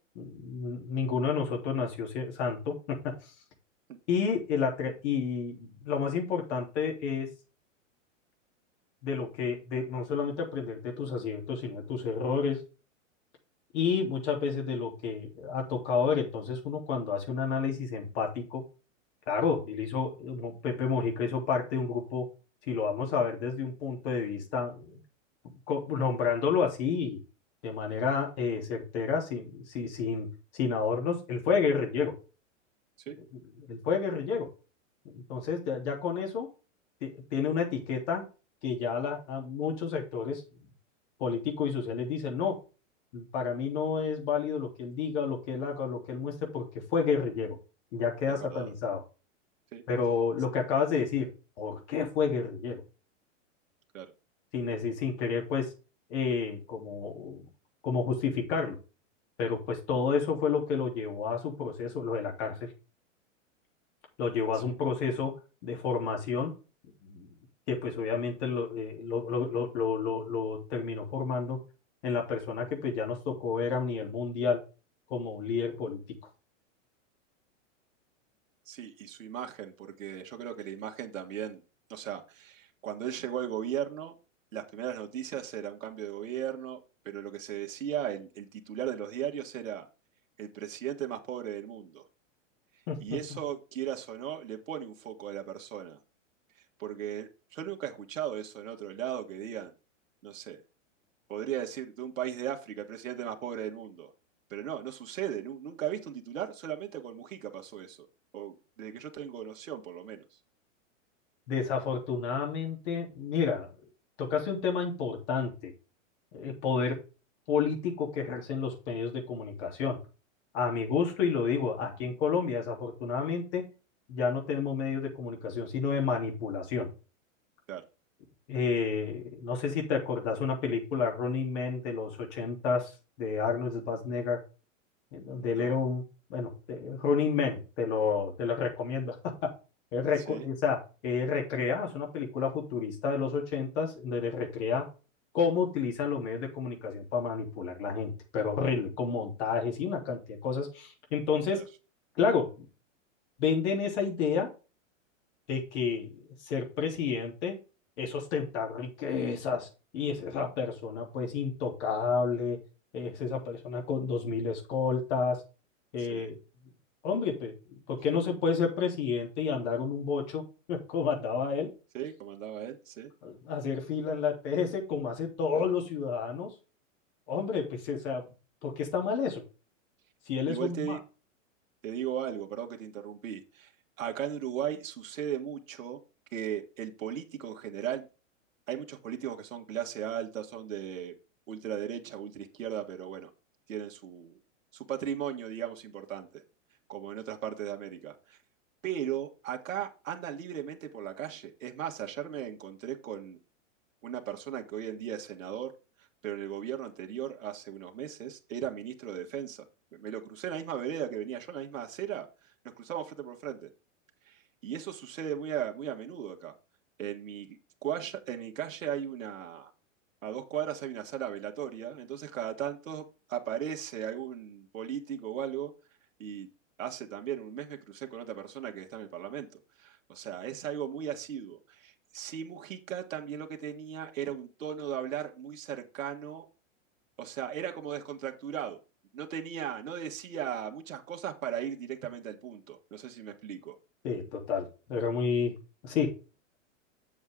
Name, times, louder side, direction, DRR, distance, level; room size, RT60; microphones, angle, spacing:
voice 1, 0.2-3.1 4.1-7.3 9.0-12.6 13.7-18.6 19.3-22.3 22.7-25.0 25.7-27.2 27.6-30.3 30.5-32.1 33.3-34.5 35.1-36.5 37.0-38.2 38.6-40.4 41.2-42.6 43.1-46.6 46.9-47.6 47.9-49.0 49.9-51.3 51.6-52.8 54.5-55.7 56.1-57.5 57.8-58.8 59.4-62.7 64.2-65.3 65.6-66.5 67.0-67.3 67.7-71.6 72.0-74.6 75.1-76.0 92.9-93.2 111.5-113.7 114.2-115.7 116.3-117.0 117.5-120.0 120.5-123.6 124.1-126.9 128.5-132.9 133.2-134.4 135.1-136.0 136.3-139.5 139.9-140.8 141.0-144.8 145.3-151.6 152.2-152.7 153.4-154.5 155.5-156.1 156.4-157.6 158.0-159.7 159.9-162.6 162.9-165.4 165.9-166.3 167.0-170.4 170.7-171.7 173.2-176.5 177.3-178.2 178.6-179.4 180.3-181.0 244.0-245.5 245.8-246.1, left 5 dB, 60° left, 1 dB, 3.5 m, -30 dB
voice 2, 48.3-48.7 49.7-49.8 53.9-54.1 64.5-64.6 78.7-81.6 81.9-84.1 84.5-89.9 90.4-92.1 93.0-96.0 96.8-99.7 100.2-100.6 101.3-104.1 104.5-108.0 108.3-110.2 122.0-122.1 127.7-127.8 135.3-135.8 140.3-140.5 151.5-151.6 166.0-166.3 171.9-173.1 180.5-181.0 181.8-183.7 184.0-186.0 186.3-188.1 188.7-191.1 191.5-193.3 193.7-194.4 194.7-196.4 196.9-198.4 198.8-203.4 204.0-205.7 206.2-209.6 209.9-212.3 212.8-213.7 214.3-216.5 217.0-219.7 220.2-225.7 226.2-226.5 226.8-236.5 237.2-238.8 239.1-243.8, right 10 dB, 80° right, 2 dB, 1.6 m, -37 dB
7.8 x 7.4 x 3.7 m, 0.32 s
hypercardioid pair, 130°, 39 cm